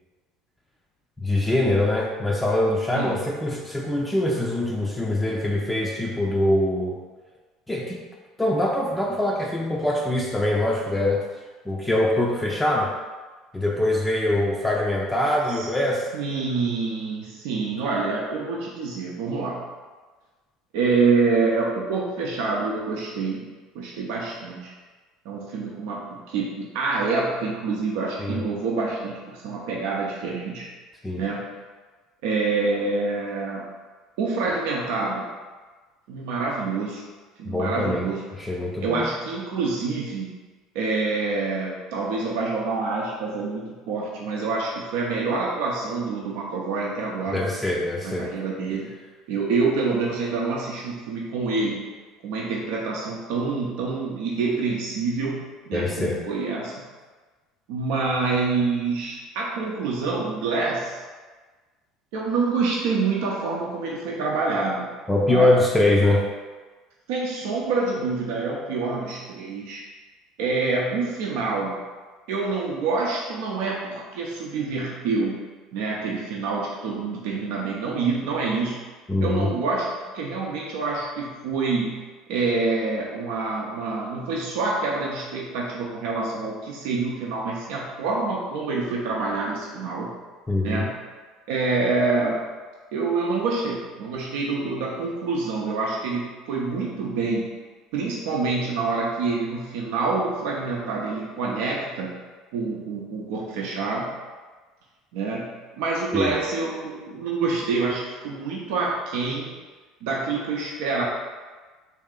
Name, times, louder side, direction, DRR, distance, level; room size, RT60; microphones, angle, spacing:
voice 1, 1.2-7.0 7.7-8.0 8.4-11.3 11.7-13.0 13.5-16.1 28.2-28.4 31.0-31.2 37.5-38.1 38.3-39.0 47.3-48.3 55.7-56.2 65.1-66.3 79.1-79.5 90.5-90.9 106.1-106.4, left 1 dB, 10° left, -2 dB, 0.5 m, -23 dB
voice 2, 16.1-19.6 20.7-24.7 25.2-30.7 31.1-31.5 32.2-33.6 34.2-35.3 36.1-37.0 37.4-38.2 38.8-40.3 40.7-47.4 48.0-48.9 49.3-51.8 52.2-56.8 57.7-61.0 62.1-64.9 65.3-65.5 67.1-69.8 70.4-71.8 72.3-75.4 75.7-78.8 79.2-79.9 80.1-82.0 82.3-90.1 90.6-90.9 91.5-92.4 92.9-97.5 97.9-102.1 102.5-104.1 105.1-109.5 110.0-111.0, right 4 dB, 70° right, -4 dB, 0.6 m, -26 dB
3.2 x 2.8 x 3.7 m, 1.4 s
hypercardioid pair, 70°, 0 cm